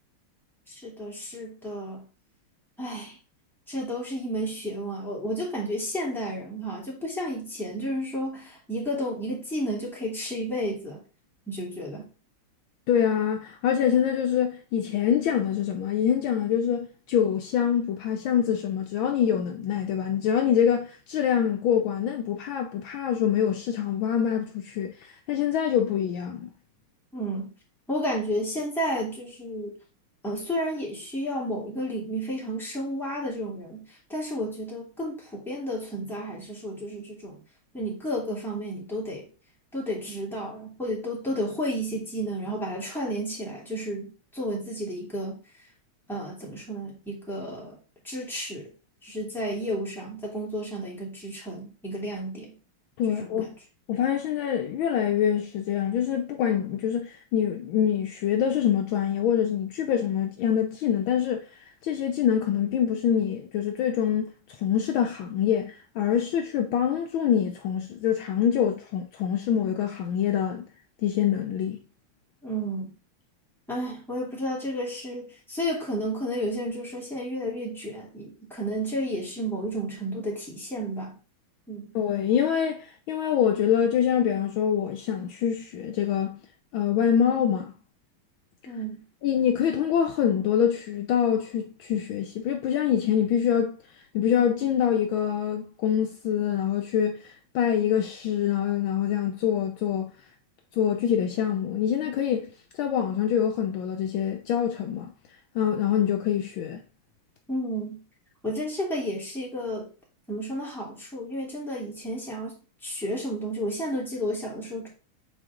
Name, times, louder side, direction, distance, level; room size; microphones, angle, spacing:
voice 1, 0.7-2.1 2.8-3.2 3.7-11.0 11.5-12.1 27.1-27.5 27.9-29.7 30.2-37.4 37.7-39.3 39.7-45.4 46.1-47.8 48.0-48.7 49.0-52.6 53.2-53.5 72.4-72.9 73.7-81.1 81.7-81.9 88.7-89.1 107.5-108.0 108.4-109.9 110.3-114.9, equal, ahead, 2.8 m, -32 dB
voice 2, 12.9-26.5 53.0-53.6 53.9-64.3 64.6-70.7 71.0-71.8 81.9-86.4 86.7-87.7 89.2-93.8 94.1-100.1 100.8-102.5 102.8-105.1 105.5-106.8, left 9 dB, 70° left, 1.4 m, -25 dB
8.1 x 4.5 x 3.6 m
omnidirectional pair, 2.4 m